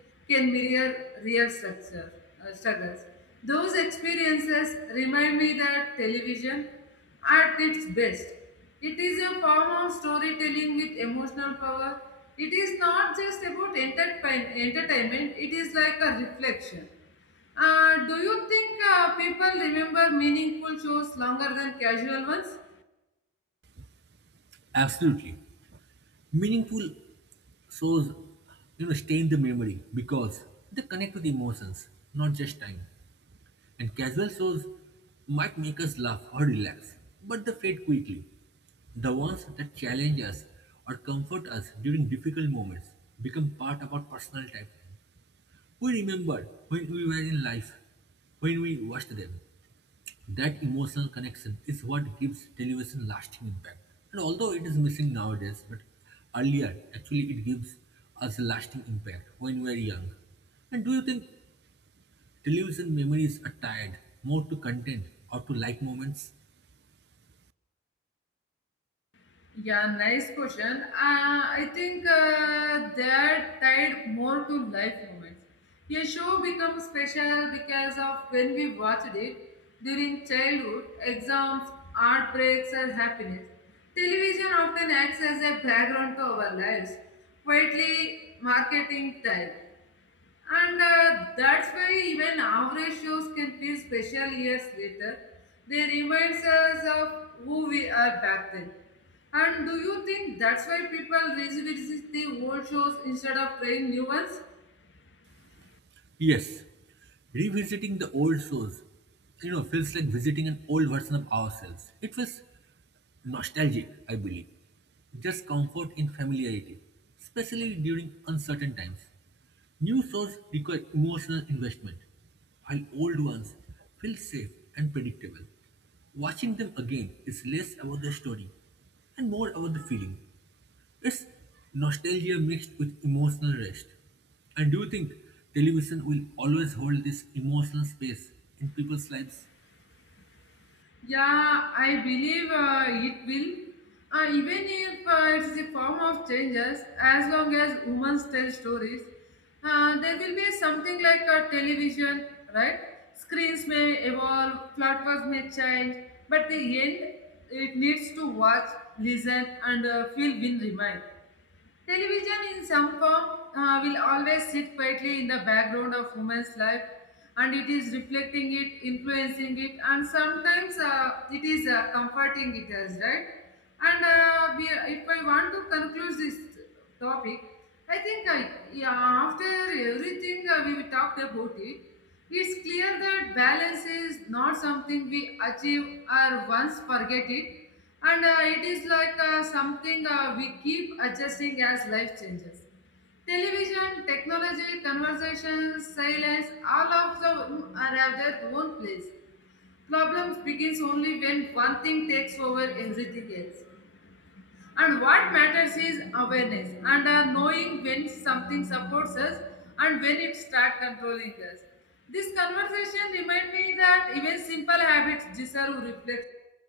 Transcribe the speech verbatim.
can mirror real structure, uh, struggles. Those experiences remind me that television, at its best, it is a form of storytelling with emotional power. It is not just about entertain- entertainment, it is like a reflection. Uh, do you think uh, people remember meaningful shows longer than casual ones? Absolutely. Meaningful shows, you know, stay in the memory because they connect with emotions, not just time. And casual shows might make us laugh or relax, but they fade quickly. The ones that challenge us or comfort us during difficult moments become part of our personal timeline. We remember when we were in life, when we watched them. That emotional connection is what gives television lasting impact. And although it is missing nowadays, but earlier actually it gives us a lasting impact when we are young. And do you think television memories are tied more to content or to like moments? Yeah, nice question. Uh, I think uh, they are tied more to life moments. A show becomes special because of when we watched it during childhood, exams, heartbreaks, or happiness. Television often acts as a background to our lives, quietly marketing time. And uh, that's why even average shows can feel special years later. They remind us of who we are back then. And do you think that's why people revisit the old shows instead of trying new ones? Yes, revisiting the old shows, you know, feels like visiting an old version of ourselves. It was nostalgic, I believe. Just comfort in familiarity, especially during uncertain times. New shows require emotional investment, while old ones feel safe and predictable. Watching them again is less about the story and more about the feeling. It's nostalgia mixed with emotional rest. And do you think television will always hold this emotional space in people's lives? Yeah, I believe uh, it will. Uh, even if uh, it's a form of changes, as long as humans tell stories, uh, there will be something like a television, right? Screens may evolve, platforms may change, but the end, it needs to watch, listen, and uh, feel will remain. Television, in some form, uh, will always sit quietly in the background of woman's life, and it is reflecting it, influencing it, and sometimes uh, it is uh, comforting it as right. And uh, we, if I want to conclude this topic, I think I, yeah, after everything uh, we talked about it, it's clear that balance is not something we achieve or once forget it, and uh, it is like uh, something uh, we keep adjusting as life changes. Television, technology, conversations, silence, all of them are at their own place. Problems begins only when one thing takes over everything else. And what matters is awareness and uh, knowing when something supports us and when it starts controlling us. This conversation reminds me that even simple habits deserve reflection.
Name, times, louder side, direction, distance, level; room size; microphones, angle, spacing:
voice 1, 0.3-2.1 2.4-3.0 3.4-6.7 7.2-8.3 8.8-12.1 12.4-16.9 17.6-22.5 69.5-75.4 75.9-79.4 79.8-83.5 84.0-86.9 87.4-89.6 90.5-95.2 95.7-98.7 99.3-104.4 141.0-143.7 144.1-149.0 149.6-152.9 153.3-156.0 156.3-157.1 157.5-161.0 161.9-166.9 167.4-173.3 173.8-176.6 177.0-177.4 177.9-181.8 182.3-187.5 188.0-192.6 193.3-199.0 199.9-203.7 204.6-211.6 212.1-216.2, left 3 dB, 80° left, 2.2 m, -26 dB
voice 2, 24.7-25.4 26.3-26.9 27.7-28.2 28.5-30.4 30.7-31.8 32.1-32.9 33.8-34.6 35.3-36.8 37.2-38.2 38.9-40.4 40.9-42.8 43.2-44.7 45.8-47.8 48.4-49.4 50.3-53.8 54.1-55.8 56.1-57.7 58.2-60.1 60.7-61.2 62.4-64.0 64.2-66.3 106.2-106.6 107.3-108.8 109.4-111.8 112.0-112.4 113.2-114.5 115.1-116.8 117.4-119.0 119.8-122.0 122.6-123.5 124.0-124.5 124.7-125.5 126.1-128.5 129.2-130.2 131.0-131.2 131.7-133.8 134.6-135.2 135.5-138.2 138.6-139.3, right 2 dB, 65° right, 0.9 m, -30 dB
29.5 x 26.0 x 6.8 m
head